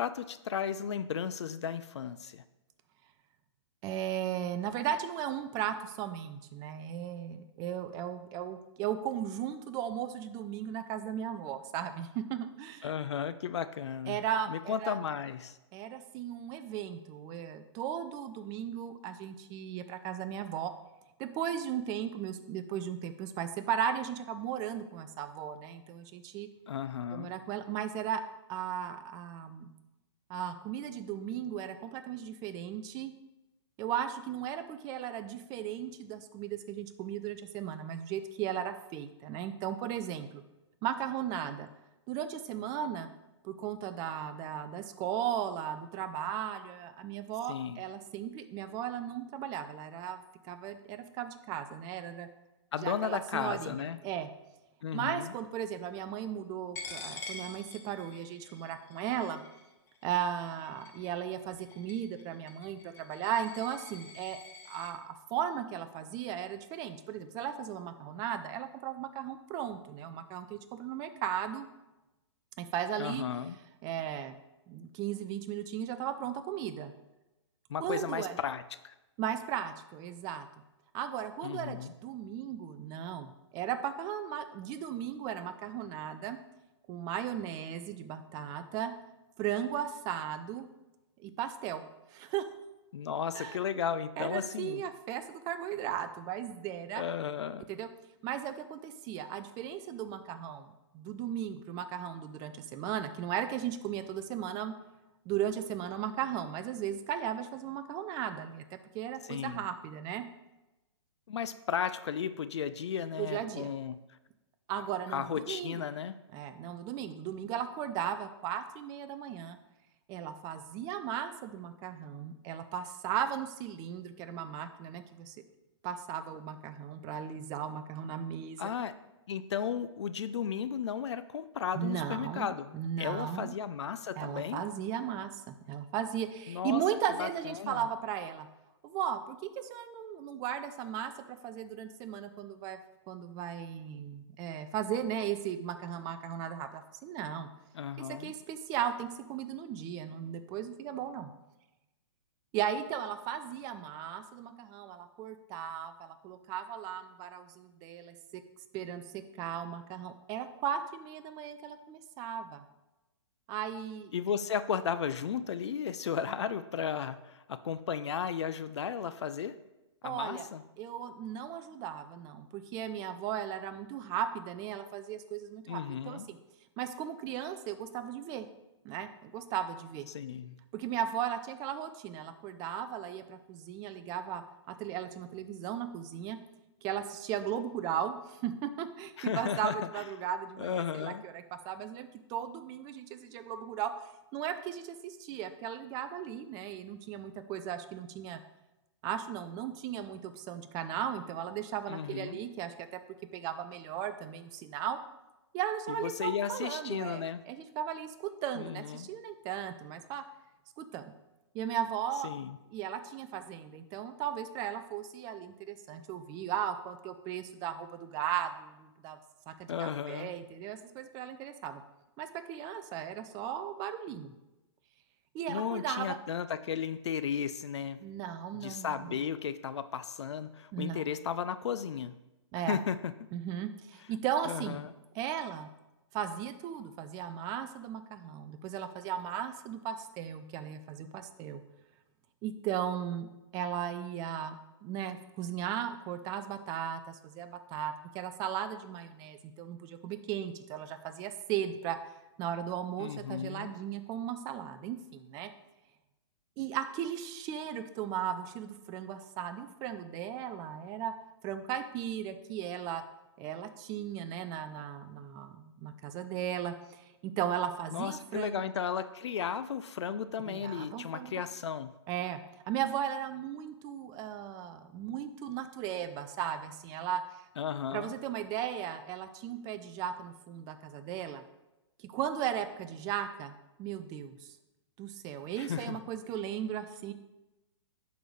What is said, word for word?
fato te traz lembranças da infância? É, na verdade, não é um prato somente, né? É, é, é, o, é, o, é o conjunto do almoço de domingo na casa da minha avó, sabe? Aham, que bacana. Era, Me conta era, mais. era assim um evento. É, todo domingo a gente ia para casa da minha avó. Depois de um tempo, meus, depois de um tempo, meus pais se separaram e a gente acabou morando com essa avó, né? Então a gente foi Aham. morar com ela, mas era a, a, a comida de domingo era completamente diferente. Eu acho que não era porque ela era diferente das comidas que a gente comia durante a semana, mas do jeito que ela era feita, né? Então, por exemplo, macarronada. Durante a semana, por conta da, da, da escola, do trabalho, a minha avó, Sim. ela sempre... Minha avó, ela não trabalhava, ela era, ficava, era, ficava de casa, né? Era era A já dona aquela da casa, senhorinha. né? É. Mas Uhum. quando, por exemplo, a minha mãe mudou, quando a minha mãe se separou e a gente foi morar com ela, ah, e ela ia fazer comida para minha mãe para trabalhar, então assim, é, a, a forma que ela fazia era diferente. Por exemplo, se ela ia fazer uma macarronada, ela comprava o macarrão pronto, né? O macarrão que a gente compra no mercado e faz ali Aham. é, quinze, vinte minutinhos e já estava pronta a comida. Uma coisa Quando mais é prática. mais prático, exato. Agora, quando era de Uhum. domingo, não. Era macarrão, de domingo era macarronada com maionese de batata, frango assado e pastel. Nossa, que legal. Então, Era assim assim, a festa do carboidrato, mas era, ah, entendeu? Mas é o que acontecia. A diferença do macarrão do domingo para o macarrão do durante a semana, que não era que a gente comia toda semana, durante a semana o macarrão, mas às vezes calhava de fazer uma macarronada ali, até porque era coisa sim. rápida, né? O mais prático ali pro dia a dia, Pro dia né? a dia. Com Agora, a no rotina, domingo, né? é, não, no domingo. No domingo ela acordava quatro e meia da manhã, ela fazia a massa do macarrão, ela passava no cilindro, que era uma máquina, né, que você passava o macarrão para alisar o macarrão na mesa. Ah, então o de domingo não era comprado no Não, supermercado. Ela não, fazia massa ela também? fazia a massa, ela fazia. E Nossa, que muitas vezes a gente bacana. falava para ela, vó, por que que a senhora não, não guarda essa massa para fazer durante a semana quando vai, quando vai é, fazer, né, esse macarrão, macarronada rápida? Ela falou assim, não, isso aqui é Aham. especial, tem que ser comido no dia, não- depois não fica bom não. E aí, então, ela fazia a massa do macarrão, ela cortava, ela colocava lá no varalzinho dela, se- esperando secar o macarrão. Era quatro e meia da manhã que ela começava. Aí, E você acordava junto ali, esse horário, para acompanhar e ajudar ela a fazer a olha, massa? eu não ajudava, não, porque a minha avó, ela era muito rápida, né? Ela fazia as coisas muito rápido. Então, Uhum. assim, mas como criança, eu gostava de ver, né? Eu gostava de ver. Sim. Porque minha avó, ela tinha aquela rotina, ela acordava, ela ia pra cozinha, ligava a tele, ela tinha uma televisão na cozinha, que ela assistia Globo Rural, que passava de madrugada, de manhã, sei lá que Aham. hora que passava, mas eu lembro que todo domingo a gente assistia Globo Rural. Não é porque a gente assistia, é porque ela ligava ali, né? E não tinha muita coisa, acho que não tinha, acho não, não tinha muita opção de canal, então ela deixava naquele Uhum. ali, que acho que até porque pegava melhor também o sinal, e ela E deixava ali você só ia falando, assistindo, é. né? A gente ficava ali escutando, né? Uhum. Assistindo nem tanto, mas fa- escutando. E a minha avó, Sim. e ela tinha fazenda, então talvez para ela fosse ali interessante ouvir, ah, quanto que é o preço da roupa do gado, da saca de Aham. café, entendeu? Essas coisas para ela interessavam. Mas para criança era só o barulhinho. E ela Não tinha acordava. tanto aquele interesse, né? Não, De não, não, saber o que estava passando. O não. interesse estava na cozinha. É. Uhum. Então, assim, Aham. ela fazia tudo, fazia a massa do macarrão, depois ela fazia a massa do pastel, que ela ia fazer o pastel. Então, ela ia, né, cozinhar, cortar as batatas, fazer a batata, porque era salada de maionese, então não podia comer quente, então ela já fazia cedo, para na hora do almoço já estar Uhum. geladinha como uma salada, enfim, né? E aquele cheiro que tomava, o cheiro do frango assado, e o frango dela era frango caipira, que ela, ela tinha, né, na, na, na, na casa dela. Então, ela fazia o Nossa, que legal. frango, Então ela criava o frango também ali. criava o Tinha uma frango. criação. É, a minha avó ela era muito, ah, muito natureba, sabe? Assim, ela, para Aham. você ter uma ideia, ela tinha um pé de jaca no fundo da casa dela, que quando era época de jaca, meu Deus do céu, isso aí é uma coisa que eu lembro assim,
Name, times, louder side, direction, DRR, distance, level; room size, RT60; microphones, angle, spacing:
voice 1, 0.0-2.4 12.8-14.2 14.5-15.6 26.7-27.3 47.5-47.8 52.7-54.0 54.8-55.3 73.0-73.6 77.7-78.9 81.4-81.9 92.9-94.8 96.9-97.6 109.3-109.6 111.3-114.0 115.1-116.2 128.6-129.0 129.3-134.6 136.5-136.8 137.2-137.9 147.7-148.3 164.1-169.5 170.0-170.6 175.7-176.3 180.1-180.6 189.2-190.0 190.6-191.2 201.9-202.4 205.9-207.4 208.5-209.1 212.2-212.6 219.7-220.3 225.5-228.0 228.5-232.1 232.7-233.1 234.4-234.9 253.0-253.7 267.9-271.9 277.6-278.1 285.6-286.0, left 8 dB, 70° left, 13 dB, 0.4 m, -34 dB
voice 2, 3.8-12.9 14.1-15.0 15.7-20.7 21.2-26.5 27.1-28.2 28.5-29.7 30.3-33.1 33.8-40.4 40.8-41.7 42.1-43.1 43.4-50.2 50.5-52.3 52.8-54.3 54.9-59.4 60.0-64.4 64.7-71.7 72.6-73.2 73.8-74.4 74.7-76.9 77.8-78.4 79.2-80.5 80.9-86.4 86.9-88.9 89.4-90.7 91.2-91.8 92.1-92.4 93.3-93.6 94.2-97.0 97.7-97.9 98.2-104.7 105.3-110.2 113.2-113.7 114.7-115.8 116.3-119.6 120.1-125.4 125.8-128.7 131.7-132.5 132.7-133.5 134.2-138.5 138.8-142.8 143.1-147.5 148.1-151.3 152.5-158.4 158.7-162.6 163.5-164.1 170.0-170.5 170.8-176.4 176.8-178.5 178.8-180.1 180.7-186.4 186.8-193.9 194.3-198.4 199.0-203.0 203.3-205.0 205.5-210.2 210.8-211.0 211.5-212.3 212.7-219.2 219.5-221.8 222.2-224.3 225.3-226.2 228.0-229.2 230.7-231.0 232.5-232.8 233.3-234.8 235.1-235.7 236.1-241.6 242.4-244.6 244.8-252.0 252.4-255.5 256.6-261.1 261.4-263.0 263.4-268.6 270.5-271.3 272.1-272.4 272.7-277.5 277.9-281.4 282.0-283.5 283.8-284.6 285.0-287.1, right 10 dB, 25° right, 10 dB, 0.4 m, -36 dB
Coin (dropping), 56.8-64.9, left 3 dB, 15° left, 0.7 m, -47 dB
11.0 x 4.0 x 3.2 m, 1.0 s
hypercardioid pair, 125°, 15 cm